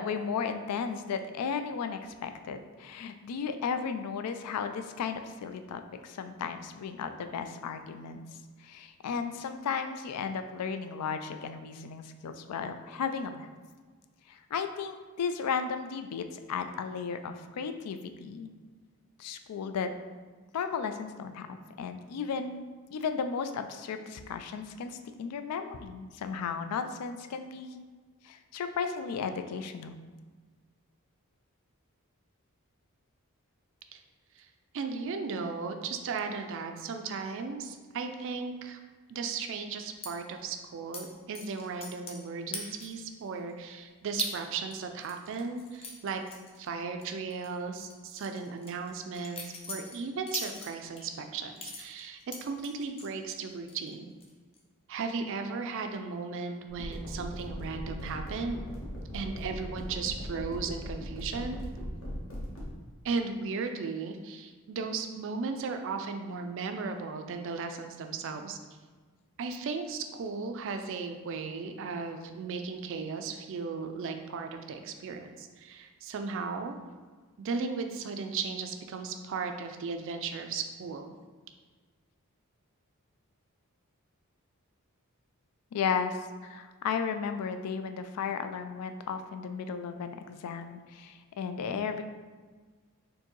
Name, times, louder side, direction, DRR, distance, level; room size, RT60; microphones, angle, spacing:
voice 1, 0.0-8.2 8.6-13.5 14.3-18.5 19.2-19.9 20.5-27.8 28.2-29.9 85.7-92.0, left 6 dB, 90° left, 8 dB, 0.3 m, -35 dB
voice 2, 34.7-38.8 39.1-46.2 46.6-54.1 54.9-58.6 59.1-61.6 63.0-68.6 69.4-76.8 77.4-81.1, right 4 dB, 60° right, 6 dB, 0.4 m, -36 dB
sound 1, 40.0-40.1 40.9-41.0 41.4-42.2 42.5-43.1 43.5-43.6 44.2-44.3 44.7-47.0 47.3-47.5 47.9-51.0 51.6-53.1 53.5-53.9 54.2-54.6, left 3 dB, 25° left, 0.5 m, -41 dB
sound 2, 56.7-62.7, equal, 60° left, 1.0 m, -39 dB
4.4 x 2.7 x 3.0 m, 1.4 s
head